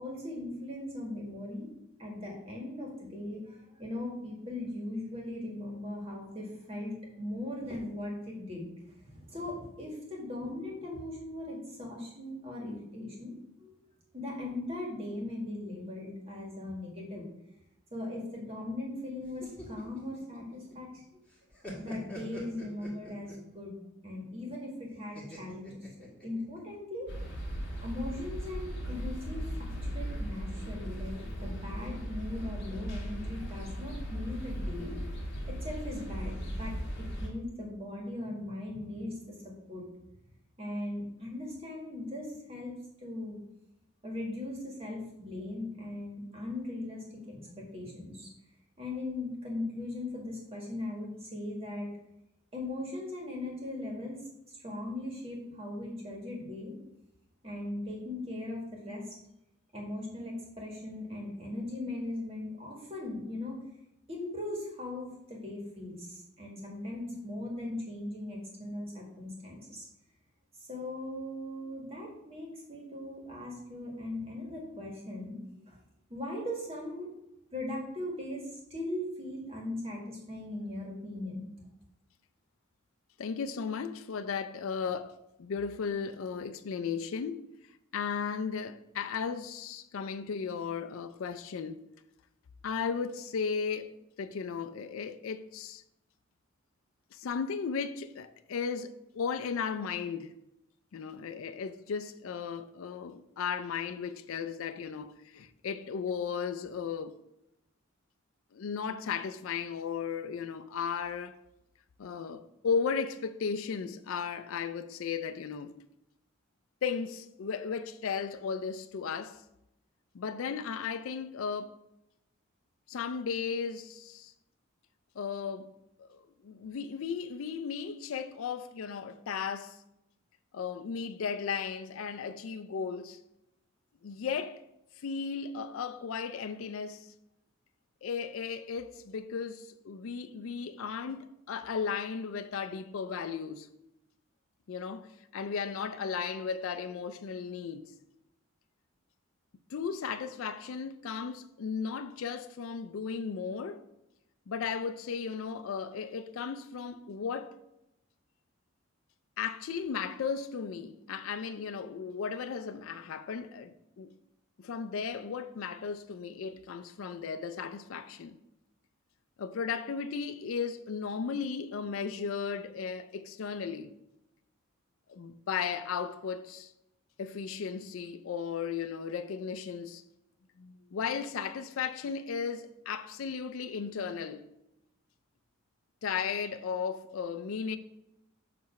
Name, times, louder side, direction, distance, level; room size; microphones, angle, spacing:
voice 1, 0.0-1.7 2.0-13.3 13.6-13.8 14.1-17.3 17.9-20.9 21.7-23.8 24.0-27.1 27.8-29.5 29.9-31.1 31.4-35.0 35.3-36.7 37.2-39.4 39.7-39.8 40.6-42.7 43.0-43.4 44.0-48.3 48.8-51.9 52.5-54.2 54.5-56.7 57.4-59.2 59.7-63.6 64.1-69.9 70.6-75.8 76.1-77.1 77.5-81.5, left 1 dB, 30° right, 1.7 m, -39 dB
sound 1, 19.2-21.0 21.3-23.5 25.1-26.6, left 1 dB, 5° left, 1.8 m, -45 dB
sound 2, 27.1-37.3, equal, 55° left, 1.6 m, -37 dB
voice 2, 83.2-87.4 87.9-91.8 92.6-93.9 94.2-95.8 97.1-100.4 100.9-107.2 108.5-111.3 112.0-115.7 116.8-119.4 120.1-121.8 122.9-124.3 125.2-125.7 126.0-129.8 130.5-133.2 134.0-134.6 135.0-137.1 138.0-143.7 144.7-147.9 149.7-153.8 154.5-157.6 159.4-164.2 164.6-168.4 169.4-173.9 175.1-176.7 177.2-180.0 180.6-184.5 186.0-187.8, left 6 dB, 75° left, 0.4 m, -35 dB
6.8 x 3.1 x 5.6 m
head